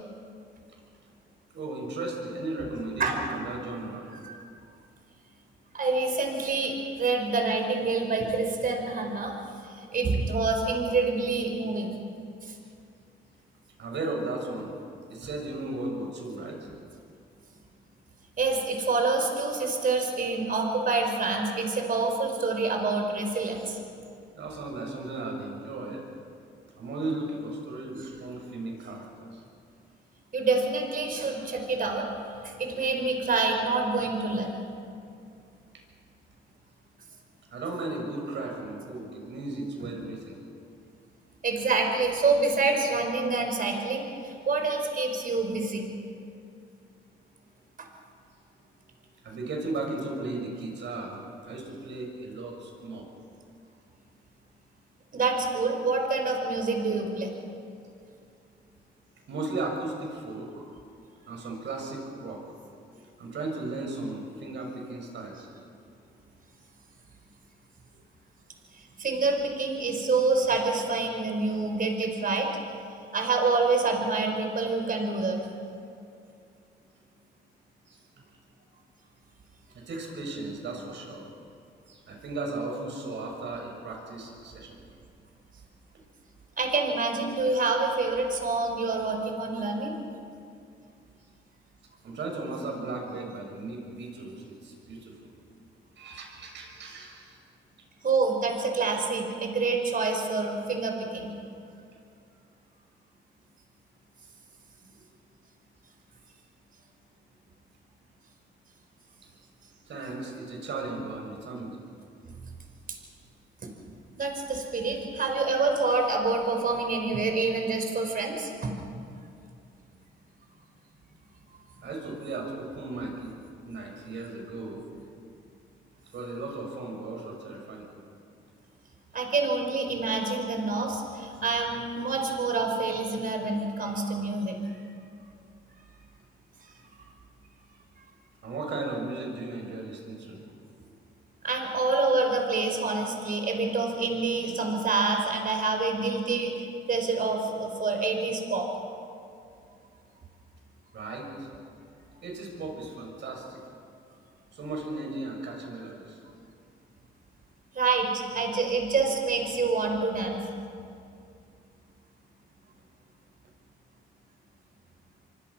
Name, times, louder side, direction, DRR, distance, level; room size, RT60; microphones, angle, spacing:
voice 1, 1.5-4.1 13.8-14.8 15.1-16.7 24.3-26.0 26.8-29.4 37.5-40.3 49.2-53.1 59.3-60.6 61.3-62.4 63.2-65.5 77.9-78.0 79.7-81.2 81.9-84.7 92.0-95.1 96.0-97.4 109.9-111.8 121.8-123.3 123.7-124.8 126.1-127.9 138.4-140.4 150.9-151.5 152.2-153.6 154.5-156.2, right 2 dB, 65° right, 1 dB, 6.9 m, -36 dB
voice 2, 3.0-3.4 4.2-4.4 5.7-9.3 9.6-12.0 12.4-12.5 18.4-23.8 30.3-32.0 32.4-34.6 41.4-45.9 55.1-57.3 68.7-72.5 73.1-75.4 86.6-89.9 98.0-101.3 113.6-113.7 114.2-118.8 129.1-134.8 141.4-148.7 157.7-160.4, right 3 dB, 45° right, 3 dB, 4.9 m, -27 dB
26.5 x 24.0 x 5.9 m, 2.4 s
cardioid pair, 90°, 20 cm